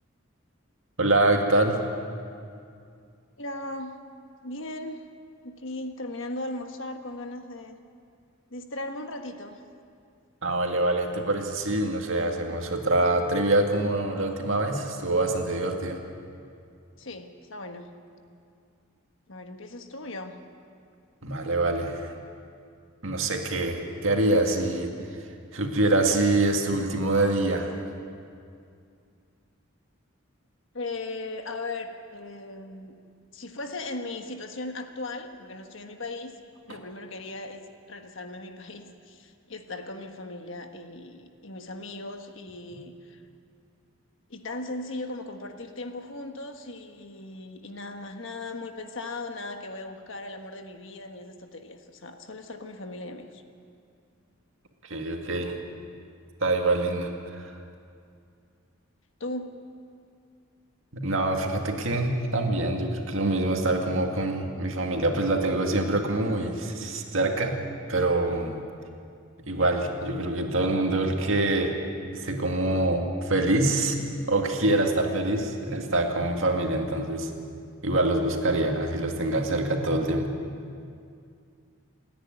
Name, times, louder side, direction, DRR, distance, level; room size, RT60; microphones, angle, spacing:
voice 1, 1.0-1.8 10.4-16.0 21.2-22.1 23.0-24.9 25.5-27.8 54.8-55.6 56.4-57.5 60.9-67.5 67.9-68.6 69.5-71.8 72.1-74.0 74.3-77.3 77.8-80.3, right 2 dB, 65° right, 2 dB, 2.1 m, -25 dB
voice 2, 3.4-4.0 4.4-5.1 5.4-7.8 8.5-9.6 17.0-17.9 19.3-20.4 30.7-32.9 33.3-36.3 36.7-37.6 37.9-43.2 44.3-53.4 59.2-59.5, left 2 dB, 60° left, 5 dB, 1.4 m, -38 dB
28.0 x 10.0 x 9.1 m, 2.4 s
head